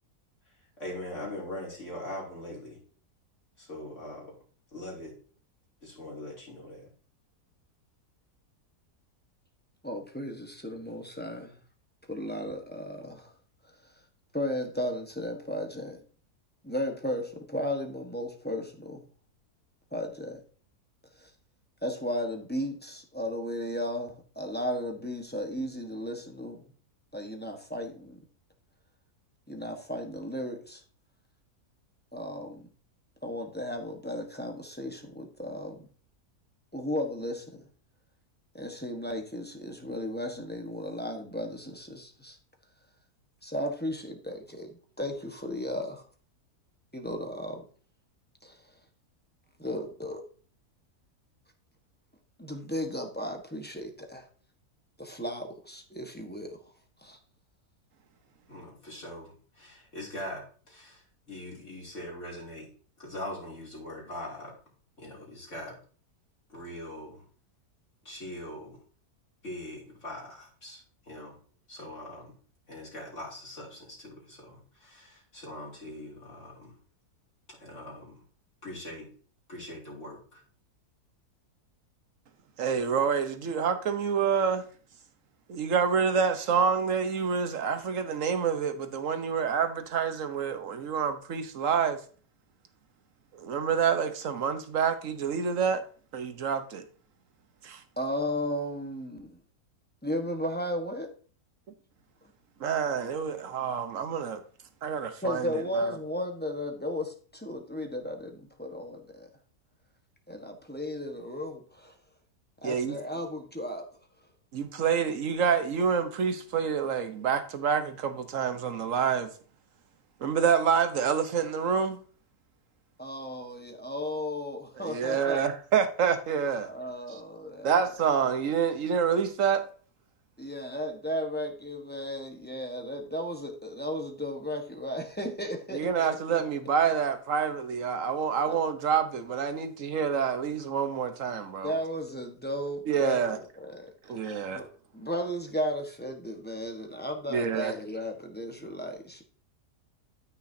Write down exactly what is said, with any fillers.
Hey man, I've been running to your album lately, so uh, love it. Just wanted to let you know that. All praises to the Most High. Put a lot of uh, prayer and thought into that project. Very personal, probably my most personal project. That's why the beats are the way they are. A lot of the beats are easy to listen to. Like you're not fighting, you're not fighting the lyrics. Um, I want to have a better conversation with, um, with whoever listening. And it seemed like it's, it's really resonating with a lot of brothers and sisters. So I appreciate that, King. Thank you for the, uh, you know, the, um, the, the, the big up. I appreciate that. The flowers, if you will. Mm, for sure. It's got, you, you said resonate, because I was going to use the word vibe. You know, it's got real, chill, big vibes, you know. So, um, and it's got lots of substance to it. So, shalom to you. Um, and um, appreciate appreciate the work. Hey, Roy, did you? How come you uh you got rid of that song that you was? I forget the name of it, but the one you were advertising with when you were on Priest Live. Remember that, like some months back? You deleted that or you dropped it? Um, you remember how it went? Man, it was. Um, I'm gonna. I gotta find there it. There was now. one that I, there was two or three that I didn't put on there, and I played in a room yeah, after you, the album dropped. You played it. You got you and Priest played it like back to back a couple times on the live. Remember that live, the elephant in the room? Oh yeah. Oh yeah. yeah. Oh, that song. You didn't. You didn't release that. Yeah, that, that record, man. Yeah, that that was a that was a dope record, right? You're gonna have to let me buy that privately. I, I won't I won't drop it, but I need to hear that at least one more time, bro. That was a dope. Yeah, record, yeah. Brothers got offended, man, and I'm not yeah. bad at rapping Israelites.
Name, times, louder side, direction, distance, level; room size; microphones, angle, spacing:
voice 1, 0.8-2.8 3.6-4.3 4.7-5.1 5.8-6.9 58.5-61.0 61.3-62.7 63.0-64.5 65.0-65.8 66.5-67.2 68.0-68.8 69.4-71.4 71.7-72.3 72.7-76.7 77.6-78.2 78.6-79.1 79.5-80.4, left 1 dB, 50° left, 3.3 m, -41 dB
voice 2, 9.8-11.6 12.1-13.3 13.8-13.9 14.3-16.0 16.6-19.0 19.9-20.4 21.1-21.3 21.8-26.7 27.1-28.2 29.5-30.8 32.1-32.7 33.2-35.9 36.7-37.6 38.5-42.4 43.4-46.1 46.9-47.6 48.4-48.7 49.6-50.2 52.4-54.3 55.0-56.6 57.0-57.2 98.0-99.4 100.0-101.1 105.2-109.3 110.3-111.9 112.6-113.9 123.0-125.5 126.6-127.7 130.4-136.4 138.4-138.6 141.6-144.2 144.5-144.7 144.9-149.2, equal, 5° left, 1.1 m, -35 dB
voice 3, 82.6-84.6 85.5-92.0 93.3-95.8 96.1-96.8 97.6-97.8 102.6-104.4 104.8-105.9 112.6-113.0 114.5-119.3 120.2-122.0 124.8-126.7 127.1-127.2 127.6-129.6 135.7-141.7 142.9-143.4 144.1-144.6 147.3-147.7, right 7 dB, 55° right, 1.3 m, -27 dB
12.5 x 6.2 x 2.8 m
omnidirectional pair, 1.7 m